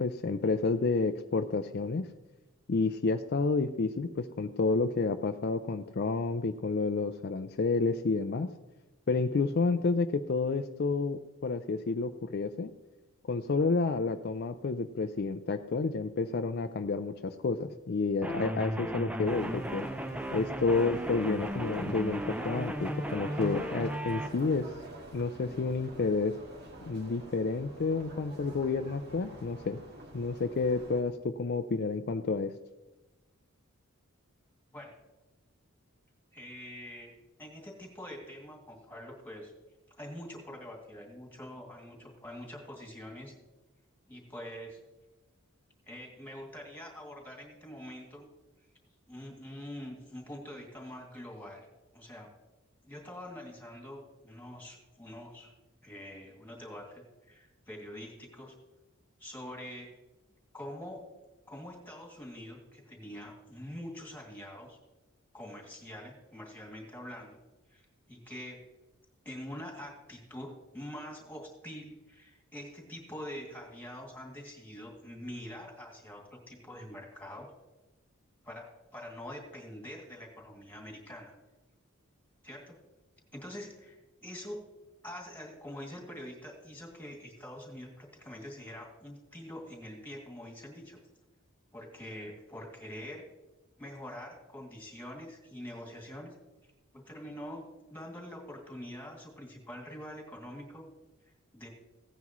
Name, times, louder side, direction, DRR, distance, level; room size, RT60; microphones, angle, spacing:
voice 1, 0.0-2.1 2.7-8.5 9.1-12.7 13.2-19.9 20.3-24.7 25.1-26.3 26.8-29.8 30.1-32.5, left 4 dB, 50° left, 8 dB, 0.4 m, -30 dB
sound 1, 18.2-24.3, equal, 5° right, 0.5 m, -35 dB
sound 2, 19.2-31.0, right 2 dB, 45° right, 2.0 m, -48 dB
voice 2, 36.3-37.1 37.4-39.5 39.9-43.3 44.1-44.8 45.9-48.3 49.1-51.7 51.9-52.3 52.8-55.5 55.8-58.6 59.2-59.9 60.5-61.0 61.5-64.8 65.3-67.4 67.7-68.6 69.2-77.5 78.4-81.4 82.4-82.8 83.3-84.6 85.0-91.0 91.7-93.3 93.8-96.3 96.9-100.9 101.5-101.7, left 1 dB, 10° left, -1 dB, 2.4 m, -45 dB
16.0 x 9.5 x 3.1 m, 1.1 s
head